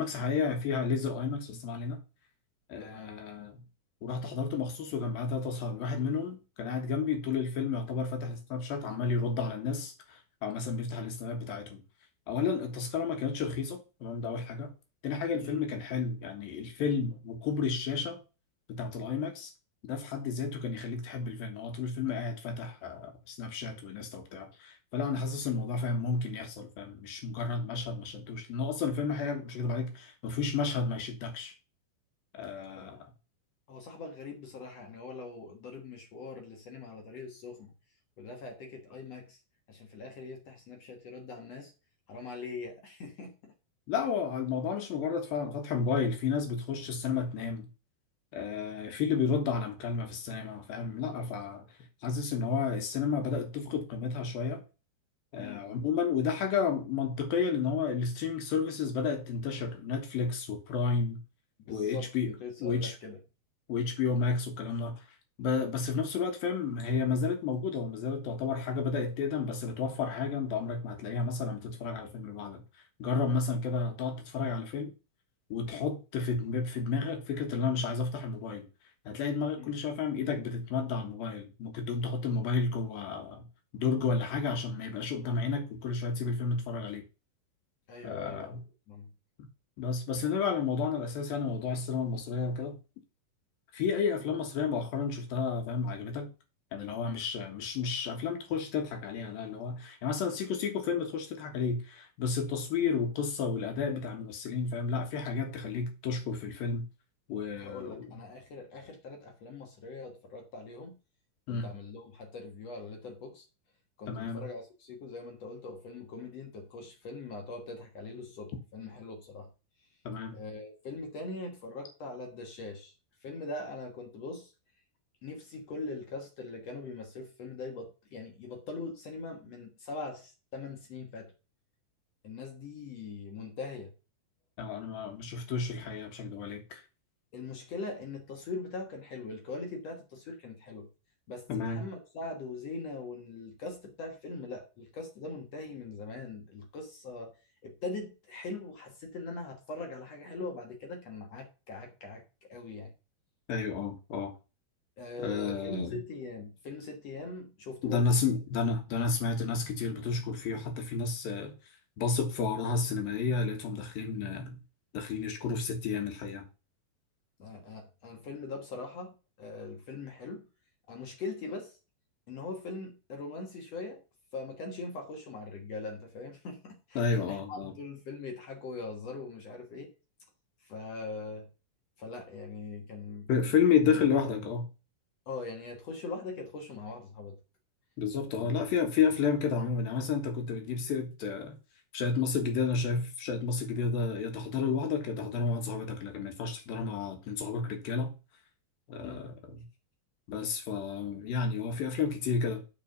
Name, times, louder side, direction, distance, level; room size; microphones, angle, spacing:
voice 1, 0.0-2.0 2.7-3.6 4.0-11.8 12.3-14.7 15.0-18.2 18.7-19.5 19.9-31.5 32.3-33.0 43.9-47.7 48.3-51.7 52.0-54.6 55.3-61.2 61.7-62.3 62.6-62.9 63.7-65.0 65.4-72.6 73.0-74.9 75.5-78.7 79.1-83.5 83.7-87.1 88.0-88.6 89.8-92.8 93.7-96.3 96.7-106.9 107.3-108.2 111.5-111.7 114.1-114.5 120.1-120.4 134.6-136.8 141.5-141.8 153.5-154.3 155.2-156.0 157.8-161.6 162.0-164.6 164.9-166.4 177.0-177.7 183.3-184.7 188.0-191.6 191.9-198.1 198.9-199.7 200.3-202.6, left 5 dB, 75° left, 3.3 m, -31 dB
voice 2, 2.8-3.2 15.4-15.6 32.7-33.0 33.7-37.7 38.2-39.4 39.7-41.7 42.1-43.5 55.4-55.7 61.6-63.2 79.6-79.7 87.9-88.6 88.9-89.1 107.6-111.0 111.5-113.5 114.0-119.5 120.3-122.9 123.2-124.5 125.2-131.3 132.2-133.9 137.3-140.9 141.3-147.4 147.6-152.9 155.0-158.1 167.4-170.5 170.9-171.7 172.3-174.0 174.3-179.9 180.6-181.5 182.0-183.6 183.8-184.0 184.4-184.5 185.3-187.4 188.3-188.6 199.0-199.3, left 3 dB, 60° left, 2.0 m, -41 dB
7.6 x 5.1 x 5.4 m
omnidirectional pair, 4.2 m